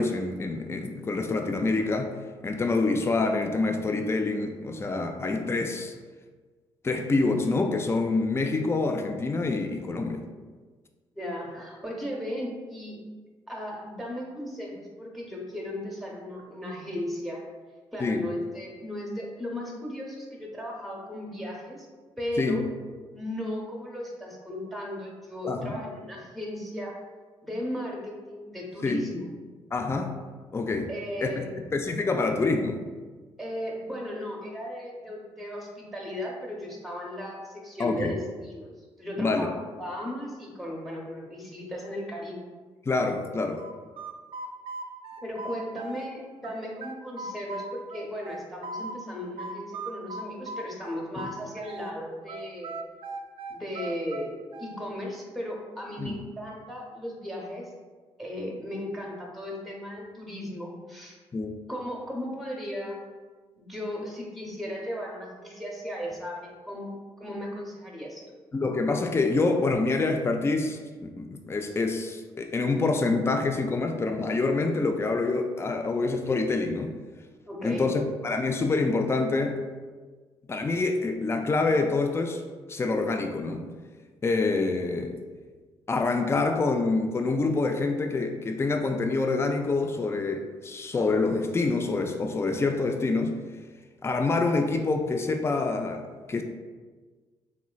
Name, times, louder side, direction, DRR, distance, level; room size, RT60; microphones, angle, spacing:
voice 1, 0.0-2.2 2.4-5.9 6.8-10.2 18.0-18.3 22.4-22.6 25.5-25.7 28.8-29.0 29.7-30.1 30.5-30.9 31.2-31.3 31.7-32.8 37.8-38.1 39.2-39.5 42.9-43.6 51.2-51.3 56.0-56.2 61.3-61.5 68.5-76.9 77.6-79.6 80.5-82.4 82.7-83.6 84.2-85.2 85.9-93.3 94.0-96.4, left 3 dB, 20° left, 4 dB, 0.4 m, -26 dB
voice 2, 11.1-13.0 13.5-17.4 17.9-21.9 22.2-22.6 23.1-27.0 27.4-29.2 30.9-31.7 33.4-38.7 39.0-42.5 45.2-52.7 53.5-57.7 58.2-61.2 61.7-63.0 63.6-68.2 77.5-78.0, left 1 dB, ahead, -2 dB, 0.9 m, -36 dB
sound 1, 43.6-46.1 46.4-49.0 49.4-52.0 52.3-54.9, right 2 dB, 50° right, 0.4 m, -38 dB
3.1 x 2.9 x 2.3 m, 1.4 s
hypercardioid pair, 50°, 12 cm